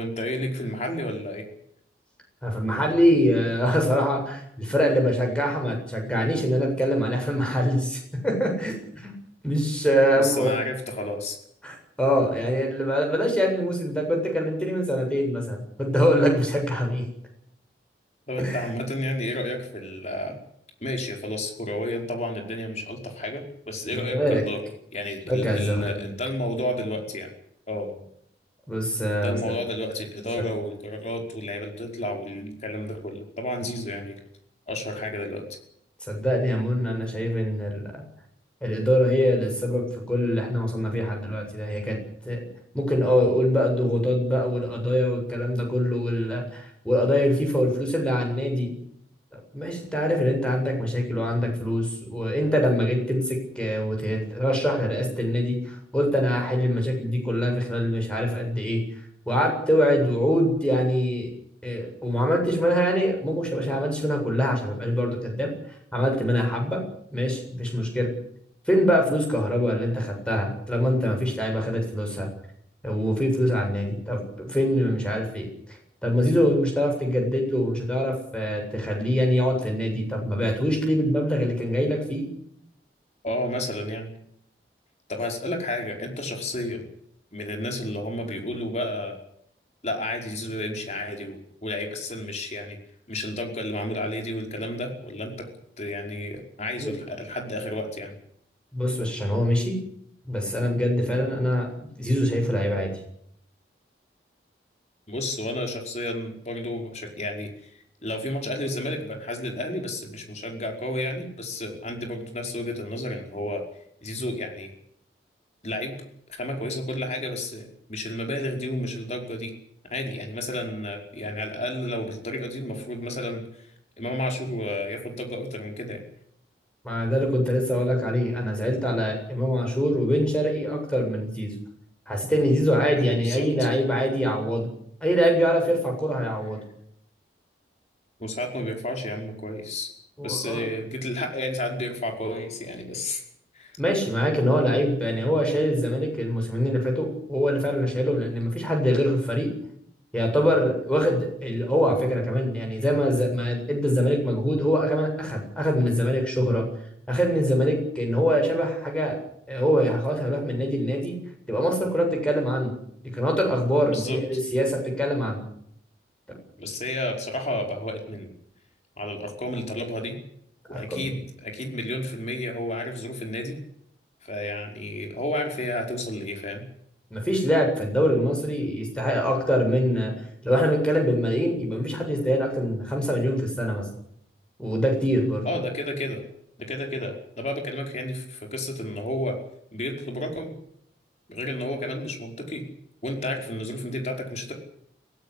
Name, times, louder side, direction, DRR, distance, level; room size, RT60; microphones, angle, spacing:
voice 1, 0.0-1.5 10.1-11.4 18.3-20.4 20.8-24.6 24.9-27.3 27.7-28.0 29.2-34.2 34.7-35.4 83.2-84.2 85.1-86.8 87.3-89.2 89.8-92.8 93.1-95.5 95.8-98.1 105.1-113.6 114.0-114.7 115.6-116.0 116.3-119.5 119.9-123.7 124.0-126.1 133.0-133.5 138.2-139.9 140.2-143.2 143.5-143.8 163.9-164.2 166.6-168.3 169.0-170.2 170.7-173.6 174.2-176.6 185.4-186.2 186.6-189.4 189.7-190.5 191.3-192.6 193.0-194.5, left 1 dB, 40° left, 3 dB, 5.3 m, -31 dB
voice 2, 2.4-9.1 9.4-10.5 11.6-17.1 18.4-18.6 23.9-24.4 25.3-25.9 28.7-29.6 36.1-38.0 38.6-42.0 42.2-42.5 42.7-48.7 49.5-58.8 59.3-61.3 61.6-65.5 65.9-66.8 67.1-68.1 68.7-72.3 72.8-75.5 76.0-82.2 96.8-96.9 98.7-99.8 100.3-101.7 102.0-102.9 126.8-131.5 132.1-134.7 135.0-136.6 140.2-140.7 143.8-149.5 150.1-156.6 157.1-159.2 159.5-161.1 161.5-162.7 163.1-165.4 170.7-171.1 177.1-180.1 180.4-183.8 184.6-185.5, equal, 5° left, 2 dB, 7.8 m, -24 dB
23.0 x 17.5 x 8.5 m, 0.70 s
head